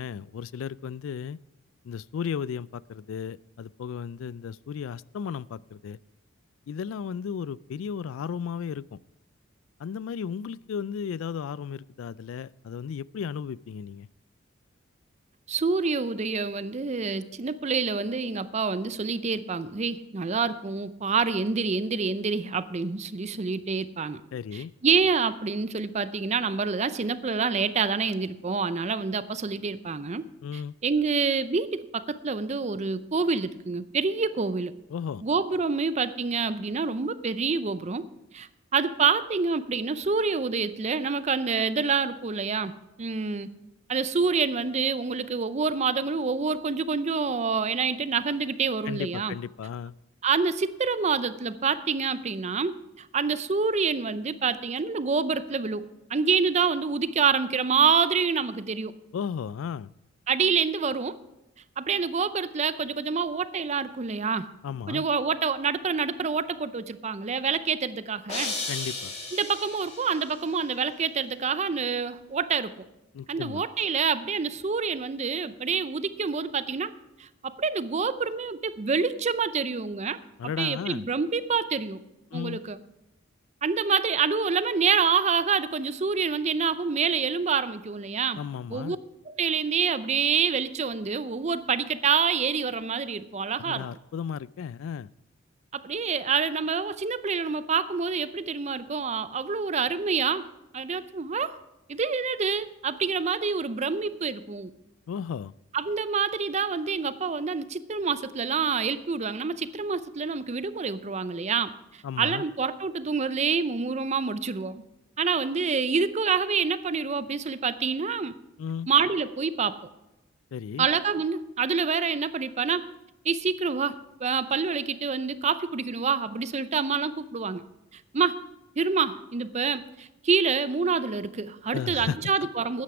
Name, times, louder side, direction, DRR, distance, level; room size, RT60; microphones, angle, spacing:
voice 1, 0.0-1.4 1.8-6.0 6.7-9.0 9.8-14.1 24.3-24.7 30.4-30.7 34.9-35.2 48.9-49.9 59.1-59.9 64.6-65.0 68.7-69.1 73.1-73.6 80.4-81.1 82.3-82.6 88.3-89.0 93.6-95.1 105.1-105.5 112.0-112.4 118.6-118.9 120.5-120.9 131.7-132.2, left 7 dB, 85° left, 22 dB, 0.3 m, -34 dB
voice 2, 15.5-24.2 24.5-30.2 30.5-34.7 35.2-38.0 38.3-43.5 43.9-49.3 50.2-55.8 56.1-58.9 60.3-61.2 61.8-64.5 64.9-68.5 69.3-72.7 73.3-76.9 77.2-82.0 82.3-82.8 83.6-88.4 88.7-89.0 89.3-93.9 95.7-100.5 100.7-101.6 101.9-104.7 105.7-114.8 115.2-118.3 118.9-119.8 120.8-122.9 123.2-127.6 127.9-128.4 128.8-132.8, right 5 dB, 35° right, 14 dB, 0.5 m, -27 dB
sound 1, 68.3-70.4, left 3 dB, 35° left, 2.5 m, -34 dB
12.5 x 9.5 x 4.8 m, 0.93 s
head